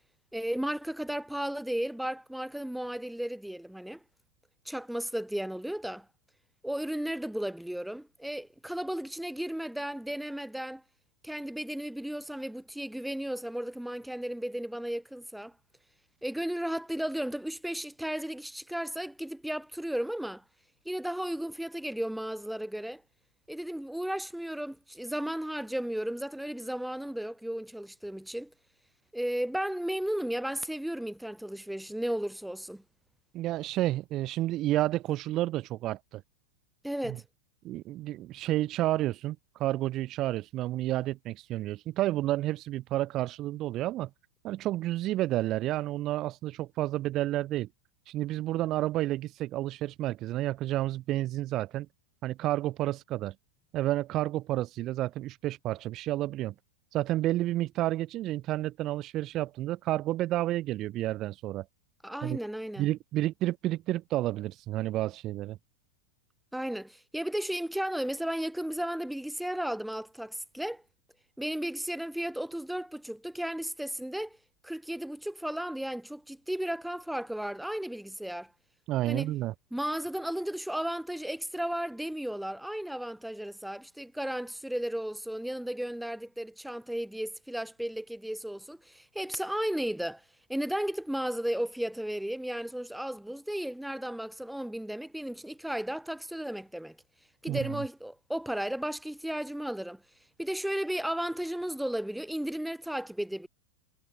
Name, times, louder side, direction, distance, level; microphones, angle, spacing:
voice 1, 0.3-4.0 4.6-6.1 6.6-10.8 11.2-15.5 16.2-20.4 20.8-23.0 23.5-28.5 29.1-32.8 36.8-37.2 62.0-62.9 66.5-70.8 71.4-74.4 74.6-78.5 79.1-79.3 79.7-90.2 90.5-97.0 97.4-100.0 100.4-103.5, right 1 dB, ahead, 1.0 m, -34 dB
voice 2, 33.3-36.2 37.1-37.2 37.6-44.1 44.4-47.7 48.1-51.9 52.2-53.3 53.7-56.5 56.9-61.6 62.2-62.4 62.8-65.6 78.9-79.5 97.5-97.8, right 15 dB, 35° right, 1.3 m, -30 dB
figure-of-eight pair, 90°, 0 cm